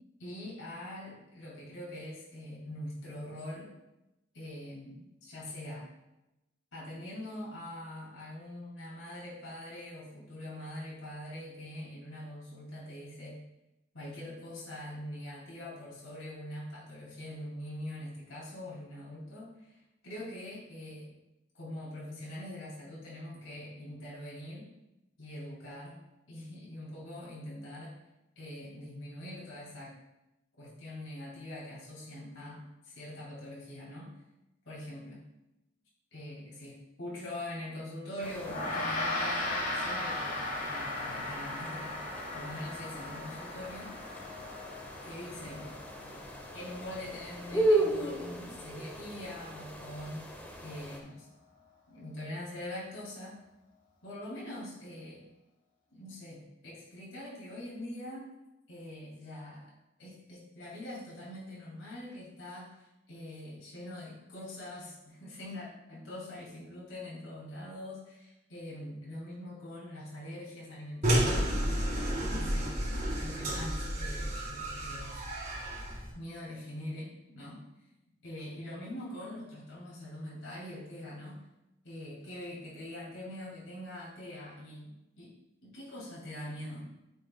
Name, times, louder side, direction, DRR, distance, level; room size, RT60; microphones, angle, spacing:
voice 1, 0.2-3.7 4.3-5.9 6.7-13.4 13.9-21.1 21.5-24.7 25.2-26.0 26.3-28.0 28.4-30.0 30.6-34.1 34.7-35.2 36.1-42.0 42.3-44.0 45.0-45.7 46.0-46.1 46.5-50.3 50.6-51.3 51.9-53.4 54.0-55.3 55.9-58.3 58.7-59.7 60.0-72.9 73.2-75.2 76.1-77.6 78.2-81.4 81.8-85.3 85.6-86.8, left 1 dB, 80° left, -6 dB, 2.4 m, -43 dB
sound 1, 38.2-51.0, right 1 dB, 10° left, 0.7 m, -36 dB
Gong, 38.4-48.0, left 2 dB, 40° left, 1.2 m, -37 dB
sound 2, 71.0-76.1, right 1 dB, 40° right, 1.8 m, -31 dB
9.2 x 5.4 x 2.2 m, 0.94 s
head